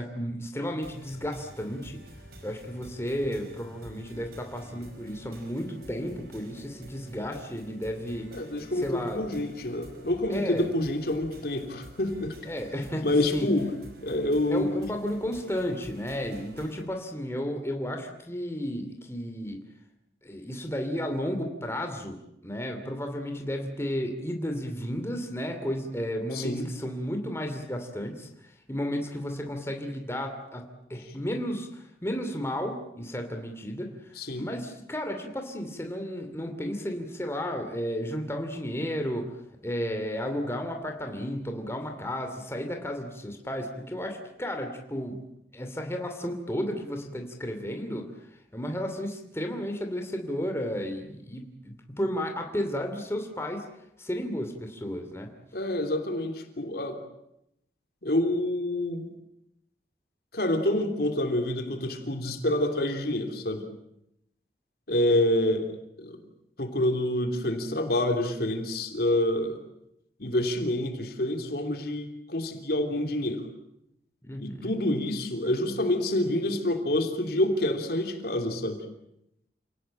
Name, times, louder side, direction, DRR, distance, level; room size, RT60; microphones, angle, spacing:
voice 1, 0.0-2.0 2.4-8.4 8.8-9.3 10.3-10.7 12.5-13.5 14.5-19.6 20.2-39.4 39.6-45.2 45.5-48.1 48.5-53.6 54.0-55.3 74.2-74.7, equal, 15° left, 4 dB, 2.6 m, -33 dB
sound 1, 0.8-16.8, equal, 60° right, 5.3 m, -48 dB
voice 2, 8.3-12.4 13.0-13.7 14.0-14.7 26.3-26.7 34.2-34.5 55.5-57.0 58.0-59.1 60.3-63.6 64.9-65.7 66.0-66.2 66.6-69.6 70.2-73.5 74.4-78.8, left 1 dB, 60° left, 5 dB, 3.3 m, -27 dB
28.5 x 18.5 x 8.9 m, 0.81 s
head